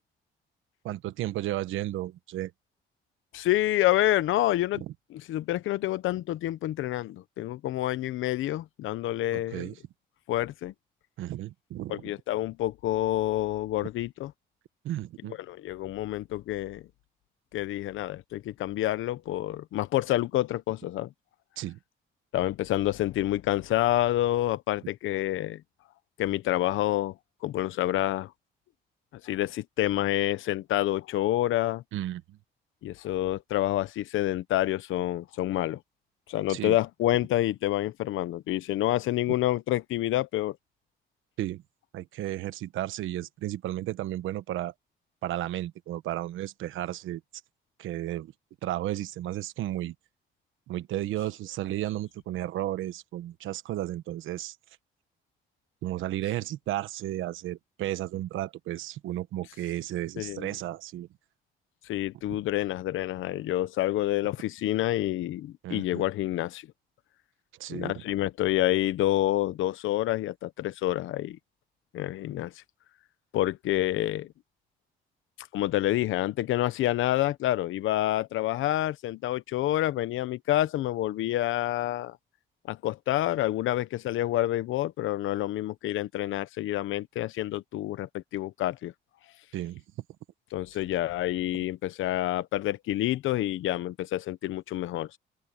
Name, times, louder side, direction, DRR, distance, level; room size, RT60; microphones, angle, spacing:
voice 1, 0.8-2.5 9.3-9.7 11.2-12.0 14.8-15.4 21.6-21.8 31.9-32.4 36.5-36.8 41.4-41.6 41.9-44.7 45.2-47.2 47.8-48.3 48.6-49.9 50.7-54.6 55.8-61.1 65.6-66.0 67.6-67.9 89.5-89.8, right 14 dB, 85° right, 1.2 m, -33 dB
voice 2, 3.3-4.8 5.1-9.7 10.3-10.7 11.9-14.3 15.5-16.8 17.5-21.1 22.3-25.6 26.2-27.1 27.4-28.3 29.1-31.8 32.8-35.8 36.3-40.6 60.2-60.5 61.9-66.7 67.7-71.4 71.9-72.5 73.3-74.3 75.5-82.2 82.7-88.9 90.5-95.2, left 14 dB, 85° left, 1.0 m, -28 dB
open air
cardioid pair, 90°, 20 cm